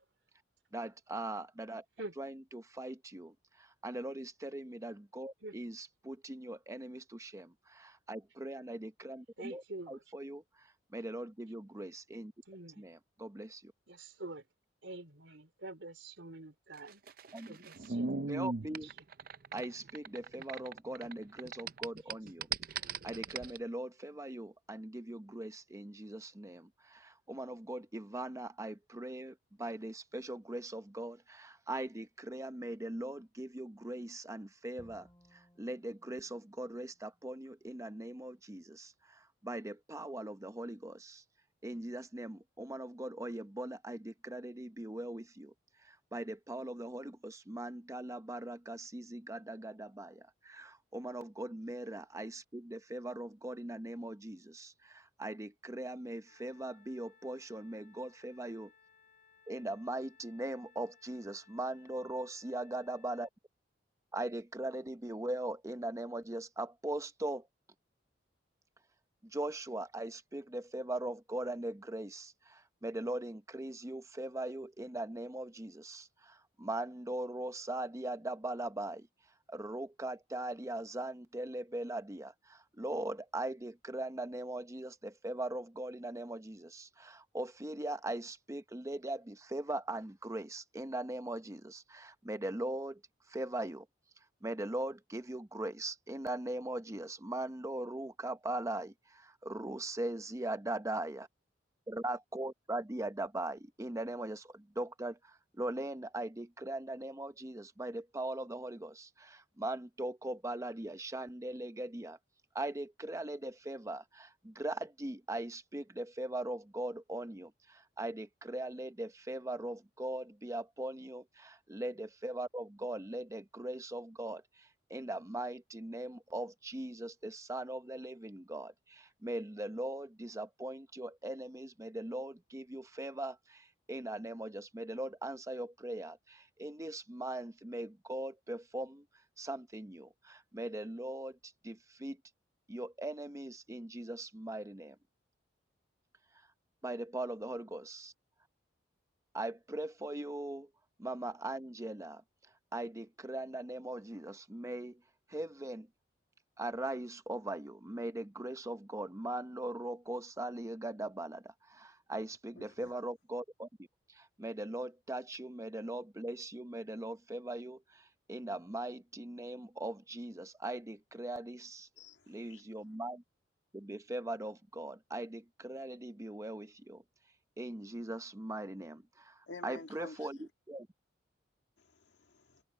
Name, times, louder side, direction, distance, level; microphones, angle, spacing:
voice 1, 0.7-1.8 2.2-12.3 12.8-13.7 17.3-17.6 18.2-18.9 19.5-22.5 22.7-41.2 41.6-45.5 45.8-58.7 59.5-63.3 64.1-67.5 69.2-79.1 79.5-93.0 93.3-93.9 94.4-101.3 101.9-112.2 112.5-142.2 142.7-145.0 146.3-146.5 146.8-148.1 149.3-150.7 151.0-152.2 152.7-155.0 155.3-155.9 156.6-163.7 164.1-171.9 172.3-173.2 173.7-177.0 177.6-180.9, right 1 dB, 15° right, 0.8 m, -40 dB
voice 2, 9.4-10.0 12.5-12.8 13.9-14.4 14.8-17.0 17.5-18.1 18.7-18.8, right 2 dB, 85° right, 3.8 m, -46 dB
sound 1, 16.8-21.1 21.4-23.6, right 4 dB, 50° right, 0.6 m, -38 dB
Bowed string instrument, 34.8-37.9, equal, 20° left, 7.3 m, -65 dB
sound 2, 56.3-63.3, left 6 dB, 45° left, 3.1 m, -65 dB
voice 3, 162.6-162.9 172.0-172.6 179.5-180.5 181.8-182.6, left 3 dB, 80° left, 2.0 m, -50 dB
head